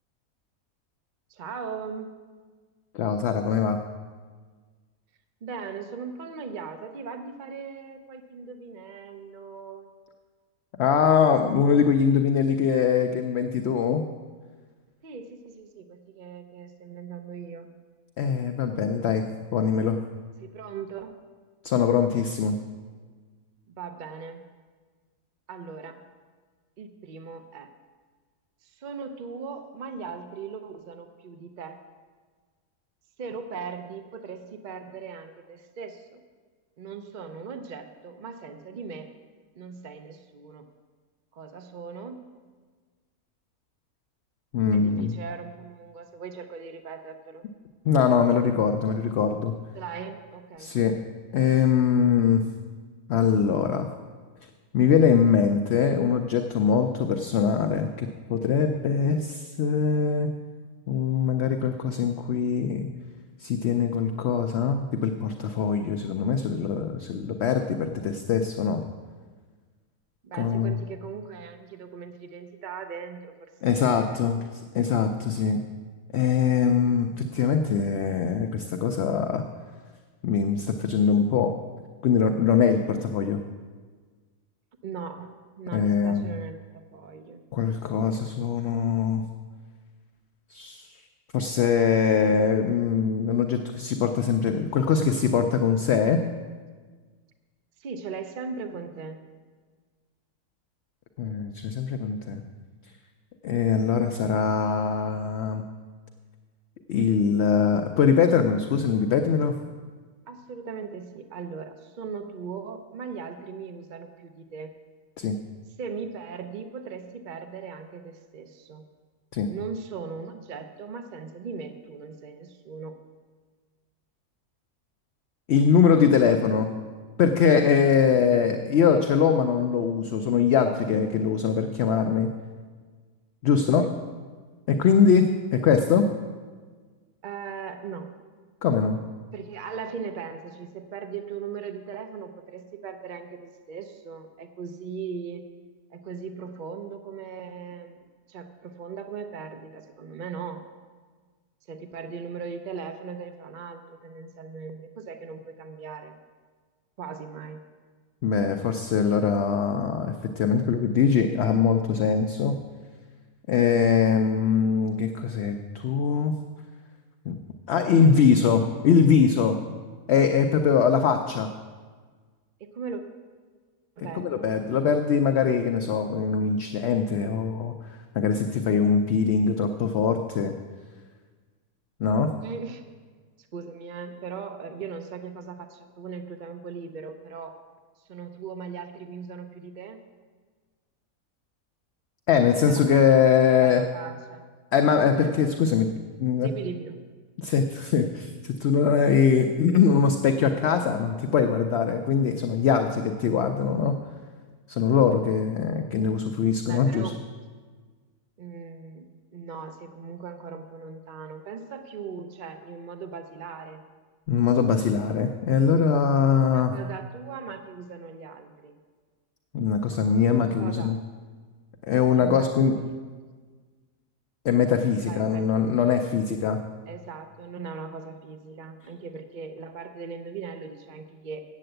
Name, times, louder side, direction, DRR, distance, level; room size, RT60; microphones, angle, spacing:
voice 1, 1.3-2.1 5.4-9.9 15.0-17.7 20.4-21.1 23.7-24.5 25.5-26.0 26.8-27.7 28.6-31.8 33.2-36.2 36.8-39.1 39.6-40.7 41.3-42.2 44.7-47.5 49.7-50.7 59.0-59.5 70.2-74.6 77.0-77.2 84.8-85.3 85.6-87.4 97.8-99.2 110.3-114.7 115.8-118.8 119.5-123.0 133.5-133.9 137.2-138.1 139.3-145.4 145.9-150.6 151.7-156.2 157.0-157.6 172.6-173.0 174.0-174.6 182.4-182.8 183.5-187.6 188.1-190.0 192.6-194.5 195.1-195.3 196.4-197.0 206.6-207.2 208.4-213.8 216.3-218.8 220.3-221.0 222.2-222.9 225.0-225.5 226.9-231.4, right 6 dB, 50° right, 7 dB, 0.5 m, -39 dB
voice 2, 2.9-3.8 10.8-14.0 18.2-19.3 19.5-20.0 21.6-22.6 44.5-45.2 47.9-49.5 50.6-51.0 51.3-52.4 53.1-53.9 54.7-60.3 60.9-62.9 63.4-68.8 70.4-70.8 73.6-75.6 76.1-79.4 80.2-81.5 82.0-83.4 85.7-86.2 87.5-89.2 90.5-90.9 91.3-96.2 101.2-102.4 103.4-105.6 106.9-109.5 115.2-115.4 119.3-119.5 125.5-126.7 127.2-132.3 133.4-133.8 134.7-136.1 138.6-139.0 158.2-162.6 163.5-166.3 167.3-167.4 167.7-169.6 170.1-171.5 174.1-177.7 178.1-180.5 182.0-182.3 192.3-193.8 194.7-195.9 196.2-196.5 197.4-204.0 204.7-207.1 214.3-216.7 219.5-221.0 221.8-222.8 224.4-226.6, left 7 dB, 65° left, 6 dB, 0.7 m, -22 dB
8.4 x 7.8 x 7.7 m, 1.5 s
omnidirectional pair, 1.5 m